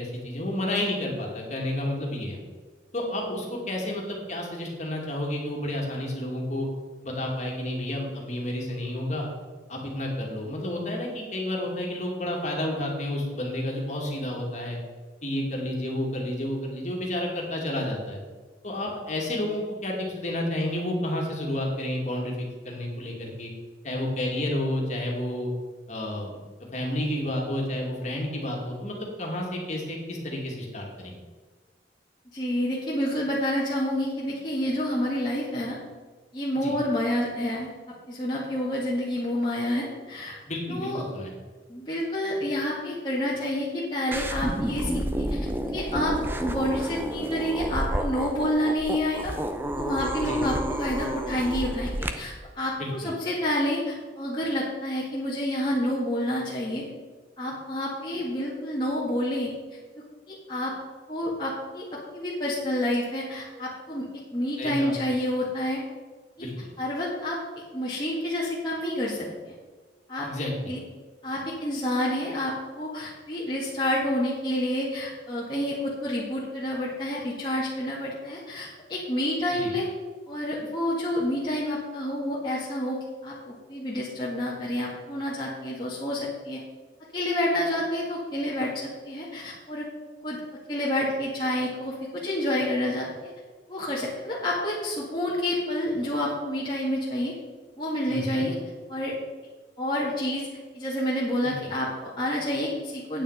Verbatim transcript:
ऐसी चीज़ें वो मना ही नहीं कर पाता, कहने का मतलब ये है। तो आप उसको कैसे मतलब क्या सजेस्ट करना चाहोगे कि वो बड़े आसानी से लोगों को बता पाए कि नहीं भैया अब ये मेरे से नहीं होगा, आप इतना कर लो। मतलब होता है ना कि कई बार होता है कि लोग बड़ा फ़ायदा उठाते हैं उस बंदे का जो बहुत सीधा होता है, कि ये कर लीजिए, वो कर लीजिए, वो कर लीजिए, वो बेचारा करता चला जाता है। तो आप ऐसे लोगों को क्या टिप्स देना चाहेंगे, वो कहाँ से शुरुआत करें बाउंड्री फिक्स करने को लेकर के? चाहे वो करियर हो, चाहे वो अ, फैमिली की बात हो, चाहे वो फ्रेंड की बात हो, तो मतलब कहाँ से, कैसे, किस तरीके से स्टार्ट करें? जी, देखिए बिल्कुल बताना चाहूँगी कि देखिए ये जो हमारी लाइफ़ है ना, ये मोह जी, और माया है। आपने सुना भी होगा ज़िंदगी मोह माया है। बिल्कुल, बिल्कुल तो सुना है। बिल्कुल यहाँ पे करना चाहिए कि पहले आप ये सीखें कि आप बाउंड्री सेट नहीं करेंगे, आपको नो बोलना नहीं आएगा, तो वहाँ पे जी, लोग आपको फ़ायदा उठाएँगे ही उठाएँगे। तो आपको बिल्कुल। सबसे पहले अगर लगता है कि मुझे यहाँ नो बोलना चाहिए, आप वहाँ पे बिल्कुल नो बोलें, क्योंकि आपको आपकी अपनी भी पर्सनल लाइफ़ है, आपको एक मी सही टाइम बात है। चाहिए होता है, कि बिल्कुल, हर वक़्त आप एक मशीन के जैसे काम नहीं कर सकते हैं। आप एक एग्ज़ैक्टली। ए आप एक इंसान हैं, आपको भी रिस्टार्ट होने के लिए अ, कहीं खुद को रिबूट करना पड़ता है, रिचार्ज करना पड़ता है। तो एक मी टाइम जी, लें, और वो जो मी टाइम आपका हो वो ऐसा हो कि आपको कोई भी डिस्टर्ब ना करे। आप सोना चाहते हैं तो सो सकते हैं, अकेले बैठना चाहते हैं तो अकेले बैठ सकते हैं, और खुद अकेले बैठ के चाय, कॉफ़ी कुछ एन्जॉय करना चाहते हैं, वो कर सकते हैं। मतलब आपको एक सुकून के पल जो आपको मी टाइम में चाहिए, वो मिलने जी, चाहिए। और एक और चीज़, जैसे मैंने बोला कि आपको आना चाहिए किसी को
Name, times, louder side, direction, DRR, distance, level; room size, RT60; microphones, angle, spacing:
voice 1, 0.0-2.4 2.9-6.7 7.0-9.3 9.7-14.8 15.2-18.2 18.6-23.5 23.8-25.5 25.9-26.3 26.7-31.1 36.5-36.7 40.5-41.3 50.3-50.4 52.8-53.1 64.6-64.9 66.4-66.7 70.2-70.5 79.6-79.7 98.1-98.5 101.4-101.7, left 1 dB, 40° left, -1 dB, 2.5 m, -30 dB
voice 2, 32.3-35.8 36.3-40.4 40.7-41.0 41.7-49.3 49.8-56.8 57.4-59.5 60.3-60.7 61.1-64.1 64.3-65.8 66.4-66.5 66.8-67.4 67.7-69.6 70.1-70.3 70.7-70.8 71.2-79.9 80.3-86.6 87.1-89.9 90.2-90.4 90.7-93.3 93.7-97.4 97.8-98.5 98.9-99.1 99.8-100.5 100.7-103.2, left 1 dB, 25° left, -7 dB, 1.9 m, -29 dB
sound 1, 44.1-52.1, right 1 dB, 10° right, 0.7 m, -30 dB
9.3 x 9.0 x 5.0 m, 1.4 s
head